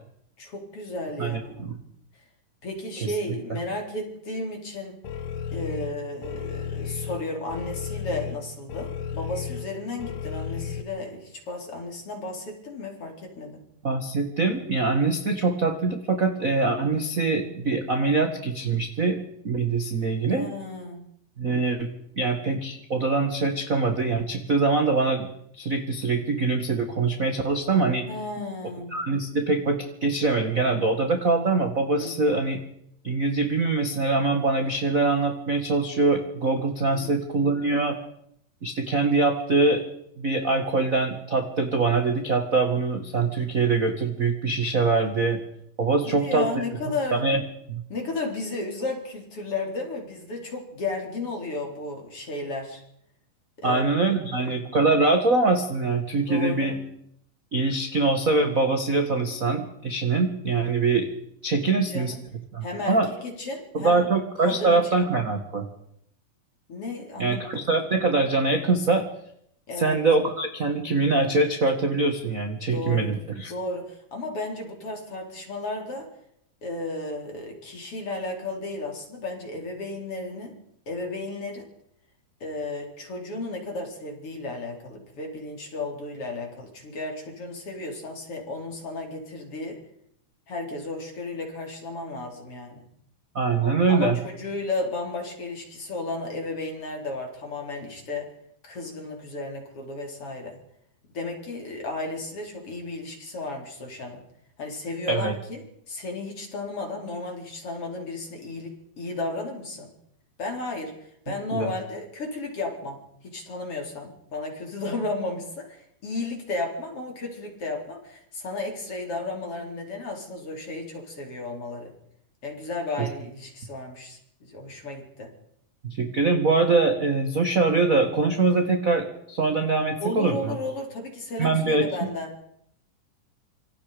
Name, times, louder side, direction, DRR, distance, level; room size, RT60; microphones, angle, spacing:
voice 1, 0.4-1.8 2.6-5.0 5.5-13.6 20.3-21.1 28.1-29.0 32.0-32.3 36.8-37.2 46.0-47.2 47.9-52.8 53.6-53.9 54.3-54.5 56.3-56.8 61.7-62.2 62.6-64.1 64.4-64.9 66.7-67.4 69.7-70.0 72.7-76.1 76.6-80.5 80.9-81.7 82.4-89.8 90.5-92.8 93.6-98.3 98.6-100.5 101.1-104.2 104.6-109.9 110.4-113.0 113.2-121.9 122.4-125.3 130.0-132.3, left 2 dB, 35° left, 2 dB, 4.9 m, -33 dB
voice 2, 1.2-1.7 3.0-3.1 13.8-20.5 21.4-21.9 22.2-25.3 25.6-28.1 28.9-32.6 33.0-37.9 38.6-39.8 40.2-45.4 45.8-46.5 47.1-47.4 47.7-47.8 53.6-56.7 57.5-61.1 61.4-62.1 62.5-63.1 63.7-65.7 67.2-69.1 69.8-73.5 93.3-94.2 105.1-105.3 111.5-111.7 125.8-130.5 131.4-131.9, right 3 dB, 45° right, 5 dB, 1.1 m, -23 dB
sound 1, 5.0-10.8, left 7 dB, 70° left, 2.9 m, -34 dB
27.0 x 25.0 x 5.2 m, 0.73 s
omnidirectional pair, 4.4 m